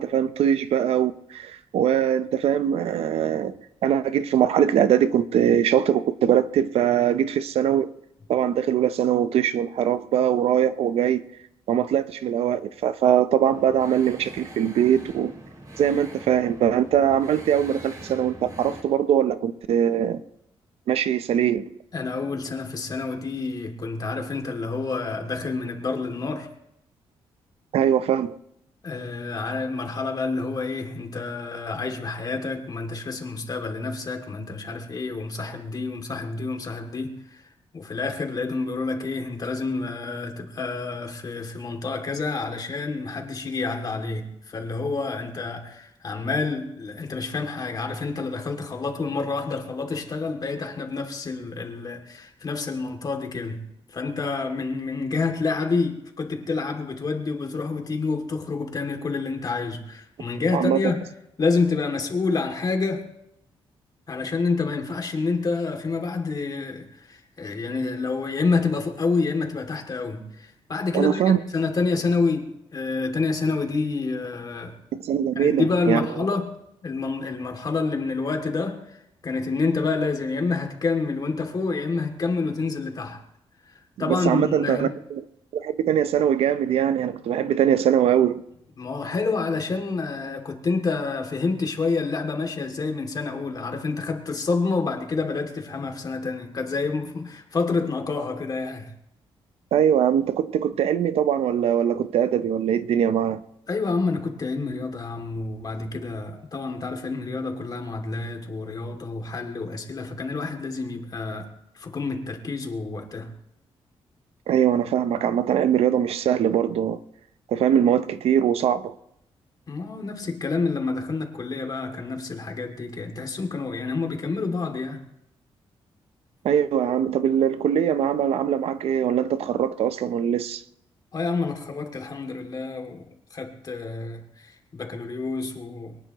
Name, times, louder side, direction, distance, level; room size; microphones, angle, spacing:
voice 1, 0.0-7.9 8.3-11.2 11.7-15.3 15.8-20.2 20.9-21.6 27.7-28.4 60.5-60.8 70.9-71.4 74.9-76.0 84.1-85.2 85.5-88.4 99.7-103.4 114.5-117.0 117.5-118.9 126.4-130.6, right 9 dB, 85° right, 0.7 m, -22 dB
sound 1, 13.5-18.8, right 1 dB, 35° right, 5.7 m, -43 dB
voice 2, 21.9-26.5 28.8-37.5 37.7-61.0 61.4-63.1 64.1-74.8 75.4-76.6 76.8-83.2 84.0-84.9 88.8-98.9 103.7-113.3 119.7-125.0 131.1-136.0, left 4 dB, 40° left, 2.5 m, -28 dB
23.0 x 19.0 x 3.0 m
cardioid pair, 115°, 10 cm